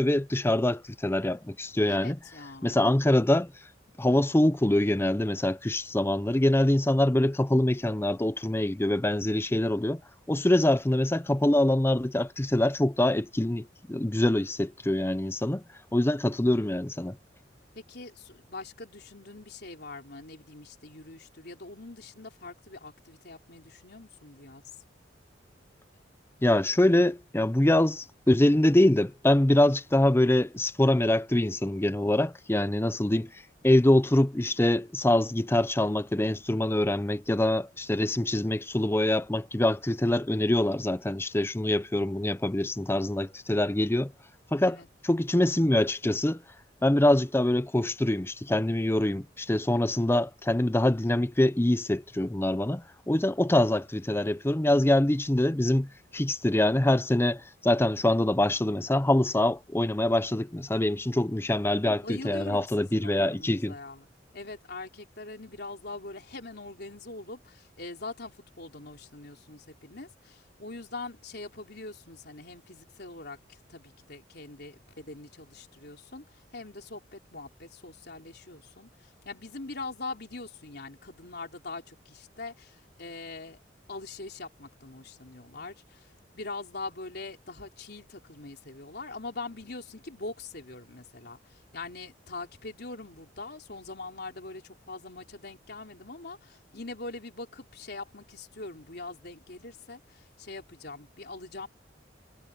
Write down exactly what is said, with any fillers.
ve dışarıda aktiviteler yapmak istiyor yani. Evet ya. Mesela Ankara'da hava soğuk oluyor genelde, mesela kış zamanları. Genelde insanlar böyle kapalı mekanlarda oturmaya gidiyor ve benzeri şeyler oluyor. O süre zarfında mesela kapalı alanlardaki aktiviteler çok daha etkili, güzel hissettiriyor yani insanı. O yüzden katılıyorum yani sana. Peki su- başka düşündüğün bir şey var mı? Ne bileyim işte yürüyüştür ya da onun dışında farklı bir aktivite yapmayı düşünüyor musun bu yaz? Ya şöyle, ya bu yaz özelinde değil de ben birazcık daha böyle spora meraklı bir insanım genel olarak. Yani nasıl diyeyim, evde oturup işte saz, gitar çalmak ya da enstrüman öğrenmek ya da işte resim çizmek, sulu boya yapmak gibi aktiviteler öneriyorlar zaten. İşte şunu yapıyorum, bunu yapabilirsin tarzında aktiviteler geliyor. Fakat Evet. çok içime sinmiyor açıkçası. Ben birazcık daha böyle koşturayım, işte kendimi yorayım. İşte sonrasında kendimi daha dinamik ve iyi hissettiriyor bunlar bana. O yüzden o tarz aktiviteler yapıyorum. Yaz geldiği için de bizim fikstir yani. Her sene zaten şu anda da başladı mesela. Halı saha oynamaya başladık mesela. Benim için çok mükemmel bir aktivite yani. Bayılıyorum Haftada bir sizin veya iki oyununuza gün. ya. Evet, erkekler hani biraz daha böyle hemen organize olup e, zaten futboldan hoşlanıyorsunuz hepiniz. O yüzden şey yapabiliyorsunuz hani hem fiziksel olarak tabii ki de kendi bedenini çalıştırıyorsun hem de sohbet muhabbet sosyalleşiyorsun. Ya bizim biraz daha biliyorsun yani kadınlarda daha çok işte e, alışveriş yapmaktan hoşlanıyorlar. Biraz daha böyle daha chill takılmayı seviyorlar ama ben biliyorsun ki boks seviyorum mesela. Yani takip ediyorum burada. Son zamanlarda böyle çok fazla maça denk gelmedim ama yine böyle bir bakıp şey yapmak istiyorum. Bu yaz denk gelirse şey yapacağım. Bir alacağım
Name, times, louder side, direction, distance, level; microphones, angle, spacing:
voice 1, 0.0-2.2 2.6-3.5 4.0-10.0 10.3-15.6 15.9-17.2 26.4-33.3 33.6-44.1 44.5-44.8 45.0-46.4 46.8-63.7, left 1 dB, 15° left, 0.6 m, -24 dB
voice 2, 1.9-2.8 17.8-24.6 44.6-44.9 61.9-64.1 64.3-83.6 83.9-86.1 86.3-101.7, left 3 dB, 60° left, 3.8 m, -42 dB
head